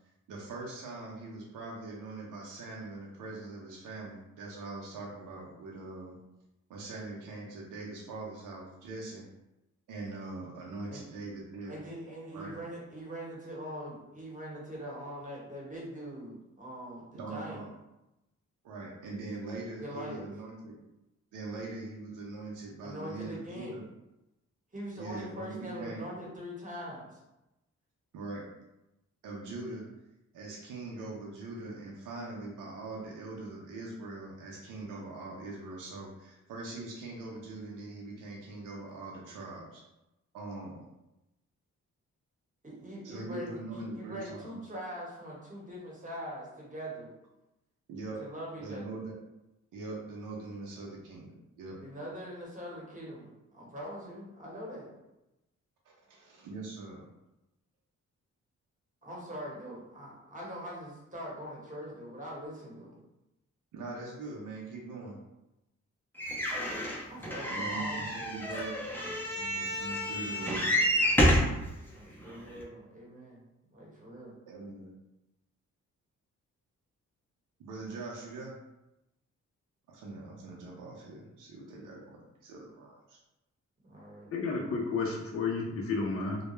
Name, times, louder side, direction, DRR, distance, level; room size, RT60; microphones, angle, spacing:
voice 1, 0.3-6.2 6.7-9.3 9.9-11.8 12.3-12.5 17.2-17.7 18.6-20.8 21.3-23.8 25.0-26.0 28.1-28.5 29.2-29.9 30.3-39.8 40.3-40.9 43.0-44.6 47.9-48.2 48.6-49.1 49.7-51.8 56.1-57.1 63.7-65.2 67.5-68.8 69.4-70.8 74.5-74.9 77.6-78.5 79.9-83.2, right 2 dB, 80° right, -3 dB, 0.6 m, -42 dB
voice 2, 11.7-17.6 19.8-20.3 22.8-23.8 24.7-27.2 42.6-47.1 48.2-49.0 51.8-54.9 59.0-63.0 67.1-68.1 71.9-73.4 73.7-74.3 83.8-84.3, equal, 25° right, -4 dB, 1.1 m, -42 dB
sound 1, 66.2-71.6 72.3-72.4 72.6-72.7, equal, 5° left, 0.6 m, -29 dB
voice 3, 84.3-86.4, left 4 dB, 45° left, -1 dB, 0.5 m, -31 dB
2.1 x 2.1 x 3.0 m, 0.93 s
cardioid pair, 60°, 31 cm